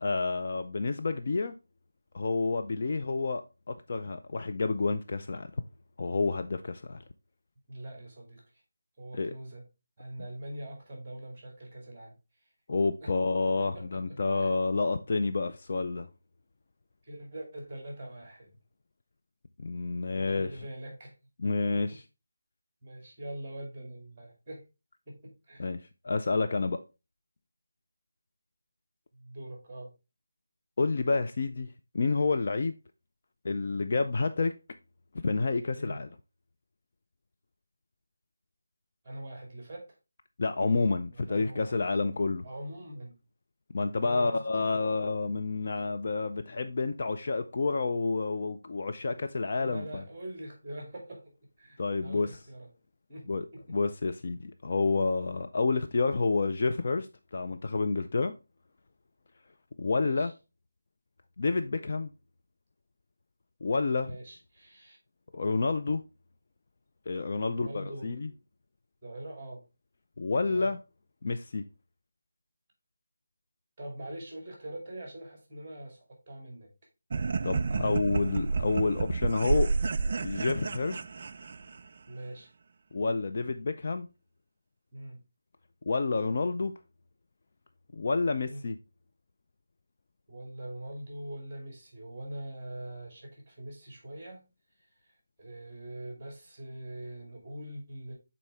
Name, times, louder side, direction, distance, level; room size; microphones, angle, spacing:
voice 1, 0.0-1.5 2.1-5.5 6.0-7.0 9.1-9.3 12.7-16.1 19.6-20.7 21.4-22.0 25.6-26.8 30.8-32.7 33.4-34.5 35.2-36.1 40.4-42.4 43.7-49.8 51.8-52.3 53.3-57.1 57.3-58.3 59.8-60.3 61.4-62.1 63.6-64.2 65.3-66.0 67.1-68.3 70.2-70.8 71.2-71.7 77.4-79.7 80.2-81.0 82.9-84.1 85.9-86.7 87.9-88.8, left 3 dB, 40° left, 0.4 m, -29 dB
voice 2, 7.7-8.4 9.0-9.7 10.0-12.2 13.0-13.1 13.6-13.8 14.4-14.5 17.0-18.5 20.1-21.1 21.7-21.8 22.8-24.6 25.1-25.7 29.1-29.9 35.8-36.0 39.0-39.9 41.1-41.8 42.4-43.2 44.0-44.8 49.1-52.7 53.1-53.2 53.5-53.8 59.9-60.3 63.9-65.0 67.5-68.4 69.0-69.6 70.4-70.7 73.8-76.7 82.1-82.5 84.9-85.2 88.4-88.6 90.3-94.4 95.4-98.1, right 1 dB, 10° right, 2.6 m, -43 dB
psychotic laugh, 77.1-81.9, right 4 dB, 35° right, 0.3 m, -30 dB
8.2 x 4.2 x 3.4 m
figure-of-eight pair, 175°, 0 cm